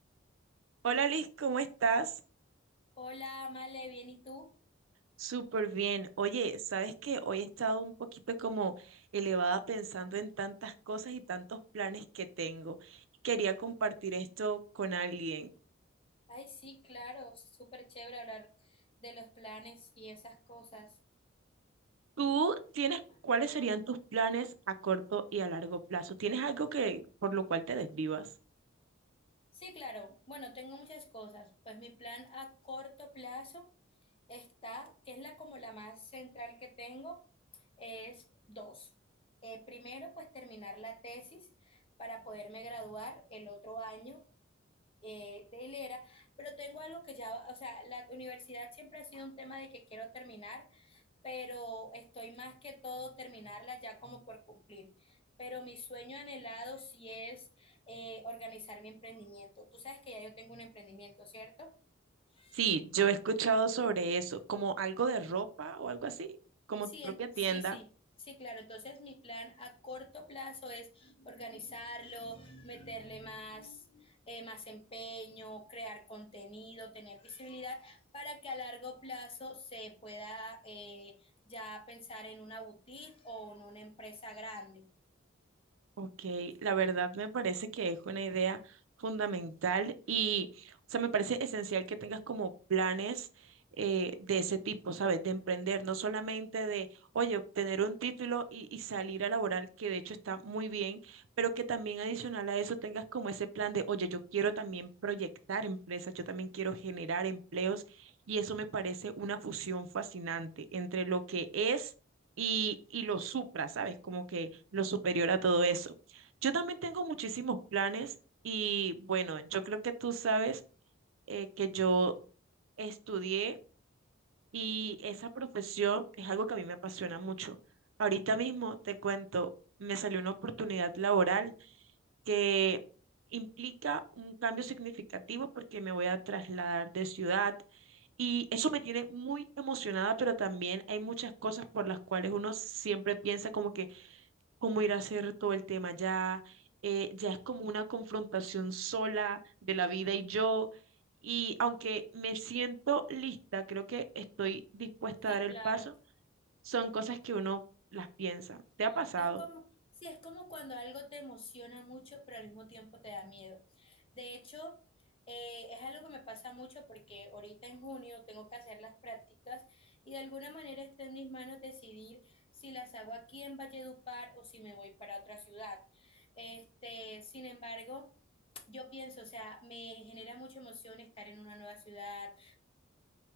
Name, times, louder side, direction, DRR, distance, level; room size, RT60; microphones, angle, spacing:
voice 1, 0.8-2.1 5.2-13.0 13.2-15.5 22.2-28.3 62.5-66.4 66.7-67.8 86.0-88.6 89.0-93.3 93.8-96.9 97.1-111.9 112.4-118.1 118.4-120.6 121.3-122.1 122.8-123.6 124.5-127.6 128.0-129.5 129.8-131.5 132.3-132.8 133.3-137.5 138.2-144.2 144.6-146.5 146.8-150.7 151.2-155.8 156.6-157.6 157.9-159.4, right 5 dB, 85° right, 11 dB, 0.5 m, -33 dB
voice 2, 3.0-4.5 16.3-21.0 29.5-33.7 34.3-37.2 37.8-38.9 39.4-44.2 45.0-61.7 62.3-62.6 66.9-67.9 68.2-84.8 155.3-155.9 159.2-159.6 160.0-164.7 165.3-178.1 178.7-182.6, left 1 dB, 30° left, 4 dB, 0.8 m, -46 dB
4.7 x 2.2 x 4.3 m, 0.38 s
head